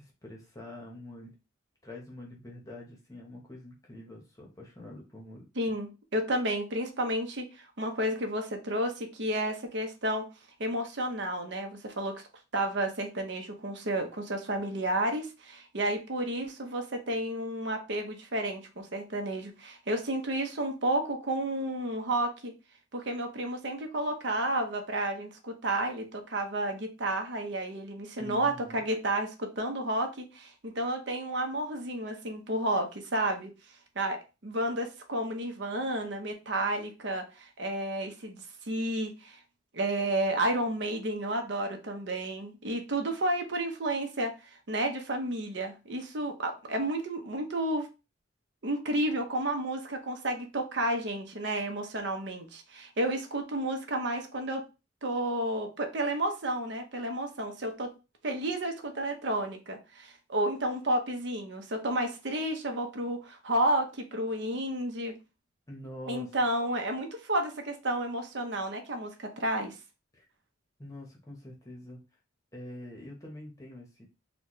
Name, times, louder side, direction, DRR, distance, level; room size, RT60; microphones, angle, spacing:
voice 1, 0.0-1.3 1.8-5.5 28.2-28.8 65.7-66.4 70.1-70.2 70.8-72.0 72.5-74.0, left 1 dB, 15° left, -1 dB, 0.8 m, -45 dB
voice 2, 5.6-10.3 10.6-12.2 12.5-22.5 22.9-33.5 34.0-39.4 39.7-47.9 48.6-54.6 55.0-57.9 58.2-65.1 66.1-69.8, right 1 dB, 60° right, 4 dB, 0.7 m, -31 dB
4.0 x 2.2 x 3.0 m, 0.29 s
head